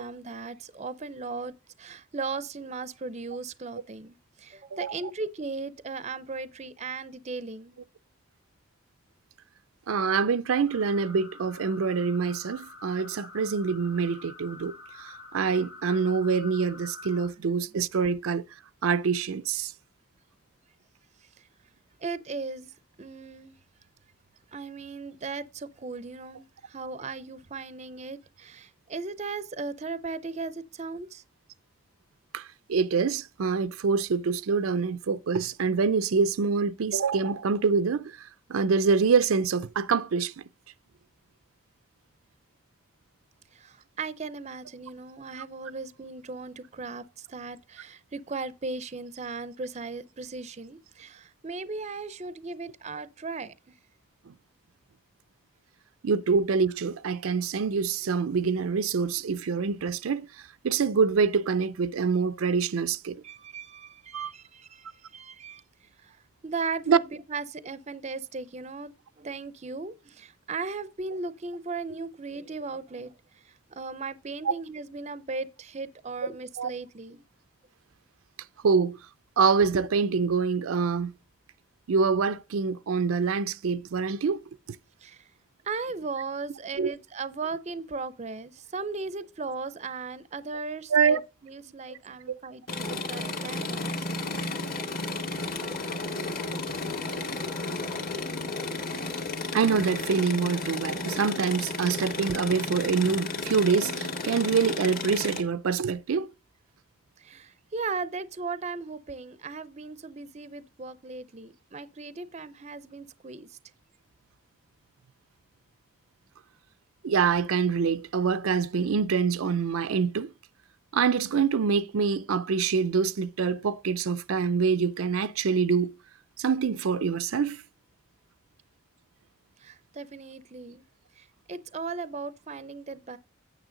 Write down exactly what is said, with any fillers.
That's often lost, lost in mass produced clothing. The intricate uh, embroidery and detailing. Uh, I've been trying to learn a bit of embroidery myself. Uh, it's surprisingly meditative, though. I am nowhere near the skill of those historical artisans. It is. Mm, I mean, that's so cool, you know. How are you finding it? Is it as uh, therapeutic as it sounds? It is. Uh, it forces you to slow down and focus. And when you see a small piece come, come together, uh, there's a real sense of accomplishment. I can imagine, you know, I have always been drawn to crafts that require patience and precise precision. Maybe I should give it a try. You totally should. I can send you some beginner resource if you're interested. It's a good way to connect with a more traditional skill. That would be fasc- uh, fantastic, you know. Thank you. I have been looking for a new creative outlet. Uh, my painting has been a bit hit or miss lately. Oh, how is the painting going? Uh, you are working on the landscape, weren't you? I was. It's a work in progress. Some days it flows, and others it feels like I'm fighting with the canvas. I know that feeling all too well. Sometimes uh, stepping away for a new few days can really help reset your perspective. Yeah, that's what I'm hoping. I have been so busy with work lately. My creative time has been squeezed. Yeah, I can relate. Uh, work has been intense on my end too. And it's going to make me appreciate those little pockets of time where you can actually do something for yourself. Definitely. It's all about finding that balance.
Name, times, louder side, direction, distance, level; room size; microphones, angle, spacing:
voice 1, 0.0-1.5 1.8-7.7 21.4-21.5 22.0-22.7 23.0-23.6 24.5-31.2 43.5-53.5 63.2-65.6 66.0-66.2 66.4-68.9 69.2-77.2 85.0-85.3 85.6-94.1 107.2-113.6 129.6-130.8 131.2-133.2, right 4 dB, 35° right, 0.5 m, -37 dB
voice 2, 9.9-14.7 15.0-18.4 18.8-19.7 32.3-40.3 54.3-54.4 56.0-60.3 60.6-63.2 64.1-64.3 66.9-67.0 74.4-74.5 76.6-76.7 78.6-79.0 79.4-81.1 81.9-84.4 86.8-86.9 90.9-91.2 99.5-106.3 117.0-120.3 120.9-125.9 126.4-127.6, right 5 dB, 90° right, 0.5 m, -25 dB
sound 1, 10.7-17.3, left 2 dB, 80° left, 2.8 m, -47 dB
sound 2, 92.7-105.4, left 2 dB, 45° left, 1.9 m, -33 dB
9.1 x 6.8 x 3.8 m
head